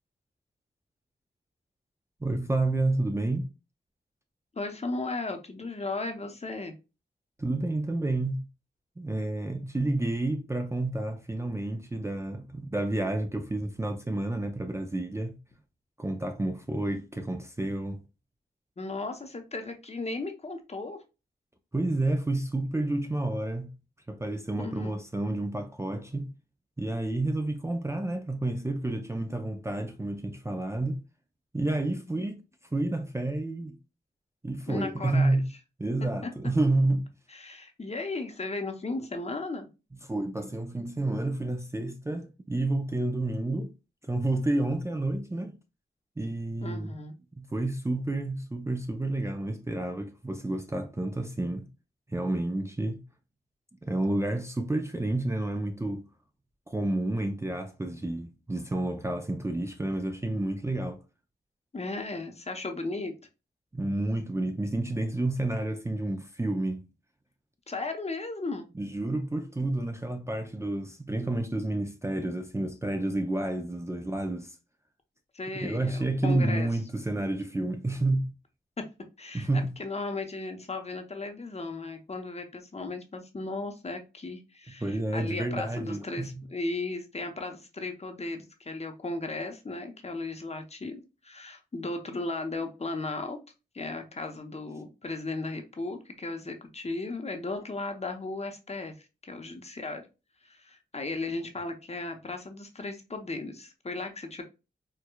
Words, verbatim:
Oi, Flávia, tudo bem? Oi, Samuel, tudo jóia? E você? Tudo bem também. É, te liguei para contar finalmente da, da viagem que eu fiz no final de semana, né, para Brasília. Contar como foi, o que aconteceu. Nossa, você esteve aqui e nem me contou. Pois é, foi super de última hora, porque apareceu uma Uhum. promoção de um pacote. E aí resolvi comprar, né, para conhecer, porque eu já tinha muita vontade, como eu tinha te falado. E aí fui, fui na fé e, e Na foi. coragem. Exato. E aí, você veio no fim de semana? Fui, passei um fim de semana, fui na sexta e voltei no domingo. Então voltei ontem à noite, né? E Uhum. foi super, super, super legal. Não esperava que eu fosse gostar tanto assim. Realmente é um lugar super diferente, né? Não é muito comum, entre aspas, de, de ser um local assim turístico, né? Mas eu achei muito legal. É, você achou bonito? Muito bonito. Me senti dentro de um cenário assim de um filme. Sério mesmo? Juro por tudo, naquela parte dos, principalmente dos ministérios, assim, os prédios iguais dos dois lados. Eu Sei, é achei o aquilo Congresso. muito cenário de filme. É porque normalmente a gente só vê na televisão, né? Quando vê pessoalmente, pensa, nossa, é aqui. Pois é, de Ali é a Praça dos verdade. Três... Isso, tem a Praça dos Três Poderes, que ali é o Congresso, né? Que é o Legislativo. Do outro lado é o Planalto, que é a casa do presidente da República, que é o Executivo, e do outro lado da rua o S T F, que é o Judiciário. Aí ali a gente fala que é a Praça dos Três Poderes. Foi lá que você tirou.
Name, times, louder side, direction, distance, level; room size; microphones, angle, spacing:
voice 1, 2.2-3.5 7.4-8.5 9.0-15.4 16.0-18.0 21.7-23.7 24.1-26.3 26.8-31.0 31.5-32.4 32.7-33.8 34.4-35.5 35.8-37.1 40.0-43.7 44.1-45.5 46.2-47.0 47.4-51.7 52.1-53.0 53.8-56.1 56.7-61.0 63.7-66.9 68.7-74.6 75.5-78.3 79.3-79.7 84.8-86.4, right 2 dB, 15° right, 0.5 m, -30 dB
voice 2, 4.5-6.7 18.8-21.0 24.6-24.9 34.7-35.4 36.2-36.3 37.3-39.7 46.6-47.2 61.7-63.1 67.7-68.7 75.3-76.7 78.8-78.9 79.2-79.5 79.8-93.4 93.7-98.9 99.2-100.0 100.4-104.4, left 3 dB, 35° left, 0.7 m, -36 dB
4.5 x 2.2 x 2.2 m
cardioid pair, 65°, 18 cm